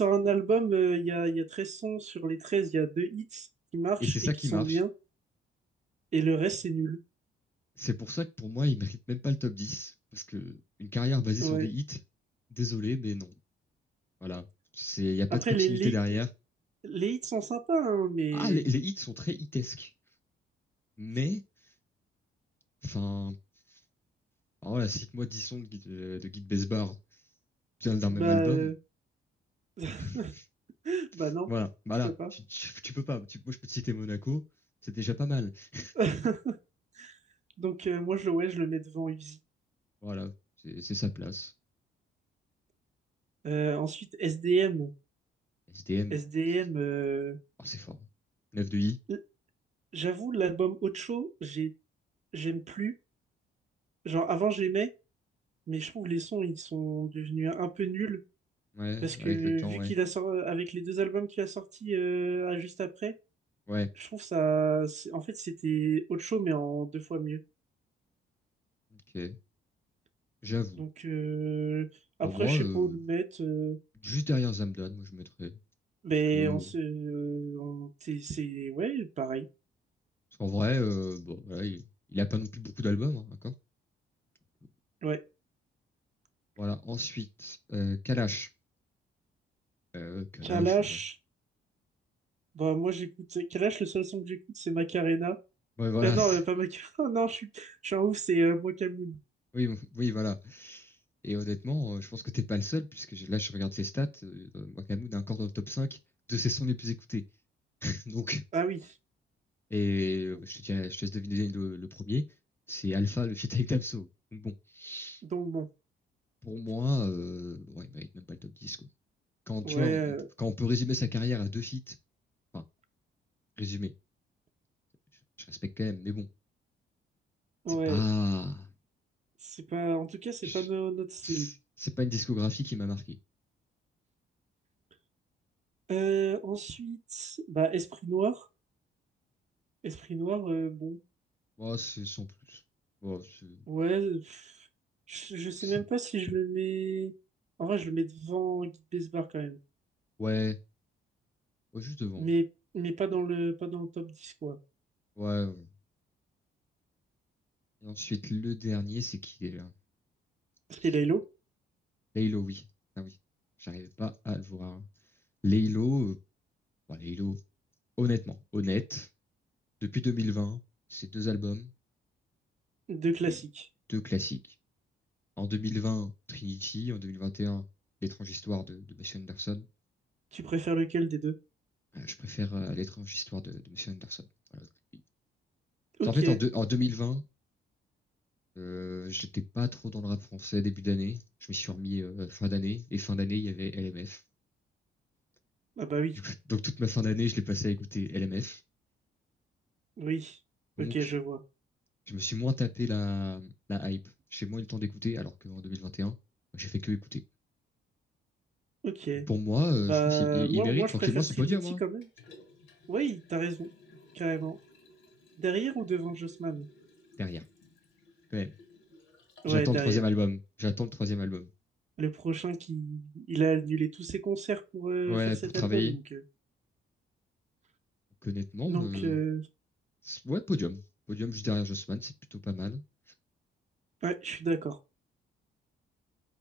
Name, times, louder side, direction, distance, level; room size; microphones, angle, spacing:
voice 1, 0.0-3.5 3.7-4.2 4.4-4.9 6.1-7.0 11.4-11.7 15.3-16.2 16.8-18.7 28.1-28.8 29.8-30.3 30.8-31.5 32.0-32.3 35.9-36.6 37.0-37.2 37.6-39.4 43.4-44.9 46.1-47.4 49.1-49.2 49.9-51.7 52.3-52.9 54.0-54.9 55.7-58.2 59.0-63.1 64.0-67.4 70.8-71.9 72.2-73.8 76.0-79.5 85.0-85.2 90.4-91.2 92.5-95.4 96.0-99.2 108.5-108.8 115.3-115.7 119.6-120.2 127.6-128.0 129.4-131.5 135.9-138.5 139.8-141.0 143.7-144.5 145.1-147.1 147.6-149.6 152.2-152.5 152.7-154.6 160.7-161.2 172.9-173.7 180.3-181.3 186.0-186.4 195.8-196.2 200.0-200.4 200.8-201.4 208.8-209.2 209.9-211.1 211.4-212.1 212.9-213.7 214.1-214.6 215.4-216.7 219.4-220.0 222.0-225.2 225.5-226.2 228.7-229.4 234.0-234.8, right 5 dB, 35° right, 0.5 m, -30 dB
voice 2, 4.0-4.8 7.8-12.0 12.6-13.3 14.2-14.5 14.7-16.3 18.3-19.9 21.0-21.4 22.8-23.4 23.7-23.8 24.6-27.0 27.8-28.7 30.0-30.4 31.2-34.4 34.8-35.9 40.0-40.3 40.6-41.5 45.7-46.2 47.6-48.1 48.5-49.0 58.7-59.9 63.7-63.9 69.1-69.4 70.4-70.8 72.2-73.0 74.0-75.6 76.3-76.7 80.4-81.8 82.1-83.5 86.6-88.5 89.9-90.8 95.8-96.4 99.5-101.0 101.2-106.0 106.3-107.2 107.8-108.4 109.7-112.2 112.7-115.2 116.4-118.9 119.5-122.0 122.5-122.6 123.6-123.9 125.4-126.3 127.7-128.7 130.4-130.7 131.2-133.2 141.6-142.6 143.0-143.6 145.5-145.8 150.2-150.6 151.7-152.3 155.2-155.7 157.8-159.7 160.8-160.9 162.1-162.6 163.0-163.2 163.6-164.9 165.4-166.2 166.9-167.4 168.0-169.1 169.9-170.6 170.9-171.7 173.2-173.4 173.9-174.5 175.4-177.6 178.0-179.7 181.9-184.2 184.5-184.7 186.0-187.2 188.6-191.2 191.5-194.2 196.2-198.6 200.8-201.1 202.1-204.0 204.3-206.2 206.5-207.2 209.3-211.8 217.2-217.4 218.3-218.5 219.5-221.5 225.1-226.0 228.2-229.1 230.0-230.8 231.1-232.8, left 3 dB, 10° left, 0.3 m, -32 dB
Liquid, 212.0-219.7 220.1-220.2, left 2 dB, 90° left, 1.3 m, -57 dB
4.3 x 2.6 x 3.4 m
cardioid pair, 90°, 20 cm